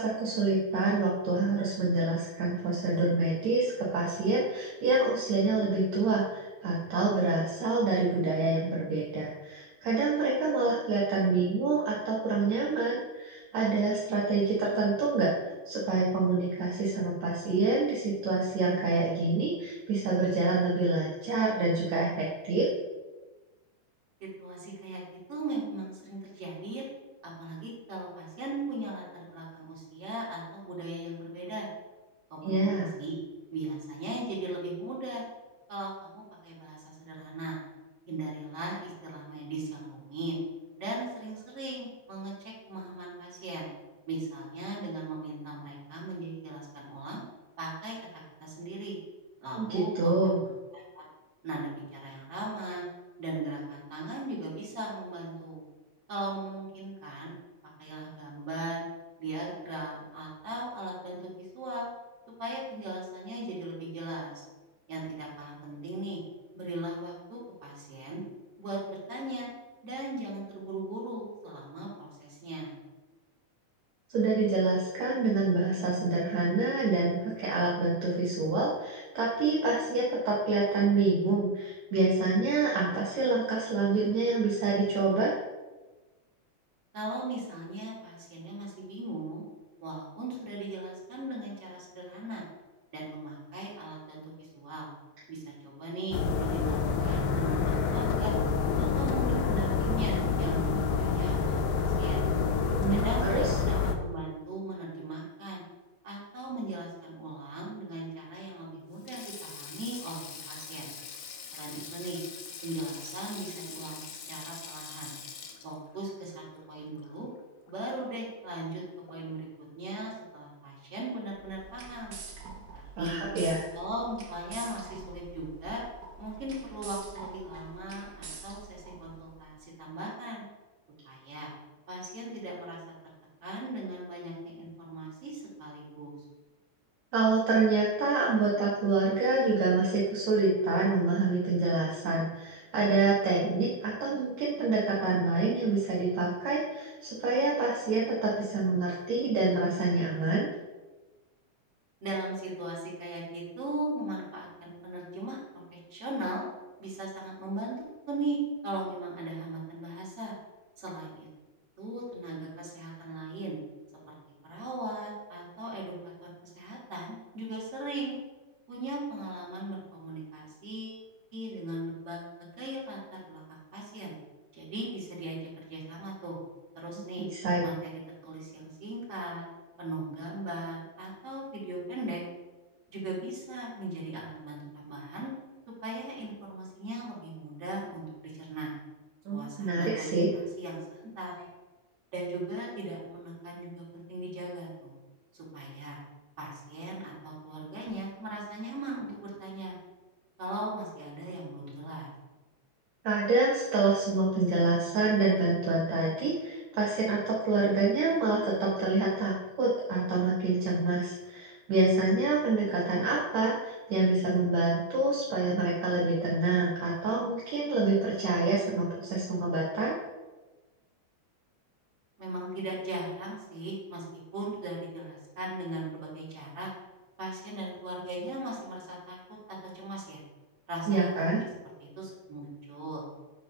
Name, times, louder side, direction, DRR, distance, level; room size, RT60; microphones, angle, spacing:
voice 1, 0.0-22.7 32.4-32.9 49.6-50.4 74.1-85.4 102.8-103.4 123.0-123.6 137.1-150.5 176.9-177.6 189.3-190.3 203.0-219.9 230.9-231.4, right 3 dB, 70° right, -5 dB, 2.4 m, -27 dB
voice 2, 24.2-26.9 27.2-31.7 32.3-33.2 33.5-35.2 35.7-37.6 38.1-40.3 40.8-42.3 42.7-43.7 44.1-47.2 47.6-47.9 48.4-49.0 49.4-50.2 50.7-51.1 51.4-52.8 53.2-55.6 56.1-57.3 57.8-58.9 59.2-61.9 62.4-64.4 64.9-66.2 66.5-68.2 68.6-69.5 69.8-72.8 86.9-89.4 89.8-92.4 92.9-94.9 95.3-98.3 98.8-100.7 101.0-102.3 102.9-105.6 106.0-110.9 111.5-112.2 112.6-115.1 115.6-117.3 117.7-118.8 119.1-119.5 119.7-122.1 122.7-123.2 123.7-125.8 126.2-130.4 131.0-131.5 131.9-132.8 133.4-136.1 152.0-156.4 156.8-160.3 160.8-161.3 161.8-163.6 164.5-166.1 166.4-168.1 168.7-171.0 171.3-174.1 174.5-175.4 175.7-176.4 176.7-177.3 177.6-177.9 178.2-179.4 179.8-182.2 182.9-185.3 185.8-188.7 189.3-191.5 192.1-195.0 195.3-196.0 196.4-199.7 200.4-202.1 222.2-224.1 224.3-226.7 227.2-229.2 229.7-230.2 230.7-231.4 231.8-233.0, right 2 dB, 55° right, -5 dB, 3.3 m, -38 dB
sound 1, 96.1-104.0, left 5 dB, 85° left, 2.1 m, -27 dB
Sink (filling or washing), 108.9-117.4 117.7-117.9 119.1-119.3, left 6 dB, 65° left, 1.4 m, -44 dB
sound 2, 121.3-129.5, right 4 dB, 90° right, 0.9 m, -46 dB
8.5 x 4.4 x 5.6 m, 1.2 s
omnidirectional pair, 3.3 m